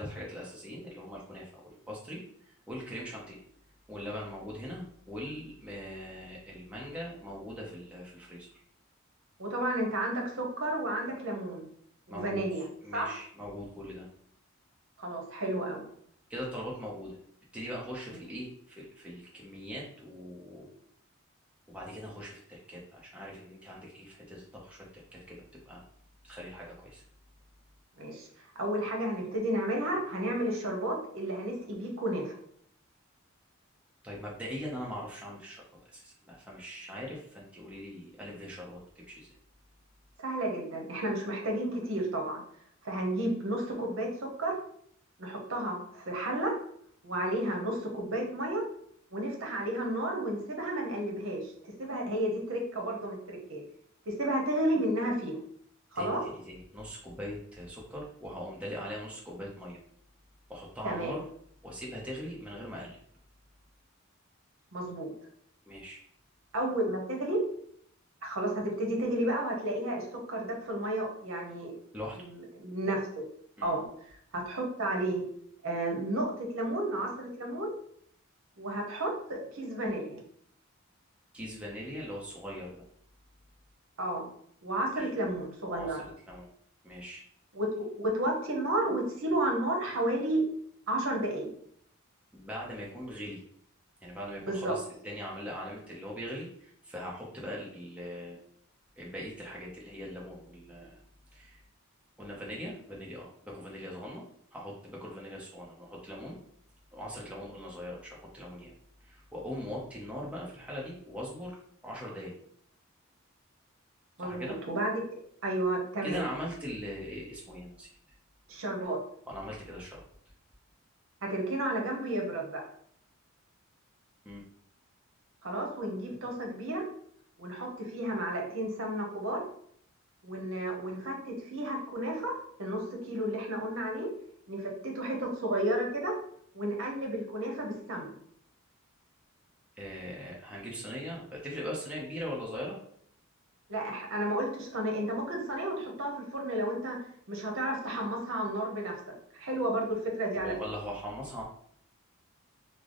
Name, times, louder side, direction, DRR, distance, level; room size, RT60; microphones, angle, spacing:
voice 1, 0.0-3.4 3.9-8.6 12.1-12.5 12.8-14.1 16.3-17.2 17.5-20.7 21.7-25.9 26.2-27.0 34.0-35.6 35.9-39.4 55.9-59.8 60.5-61.2 61.6-63.0 65.7-66.0 71.9-72.2 73.6-73.7 81.3-82.8 85.0-85.1 85.7-86.5 86.8-87.2 92.3-93.4 94.0-98.4 99.0-101.0 101.3-101.6 102.2-104.2 104.5-106.4 106.9-108.7 109.0-111.6 111.8-112.3 114.2-114.6 116.0-117.9 119.3-120.0 124.2-124.4 139.8-142.8 150.3-151.4, equal, 5° right, -4 dB, 0.6 m, -41 dB
voice 2, 9.4-11.7 12.1-12.7 12.9-13.1 15.0-15.9 28.0-32.4 40.2-42.4 42.8-44.6 45.2-46.6 47.0-48.6 49.1-51.5 51.8-53.6 54.1-55.4 55.9-56.2 60.8-61.1 64.7-65.1 66.5-67.4 68.2-71.7 72.2-73.2 73.6-73.9 74.3-75.2 75.6-77.7 78.6-80.2 84.0-84.3 84.6-86.0 87.5-90.4 90.9-91.5 94.5-94.7 114.2-114.9 115.4-116.2 118.5-119.0 121.2-122.6 125.4-126.8 127.4-129.4 130.2-134.1 134.5-136.2 136.5-138.1 143.7-147.0 147.3-148.9 149.3-150.5, right 1 dB, 70° right, 1 dB, 0.8 m, -32 dB
3.3 x 2.0 x 3.8 m, 0.64 s
head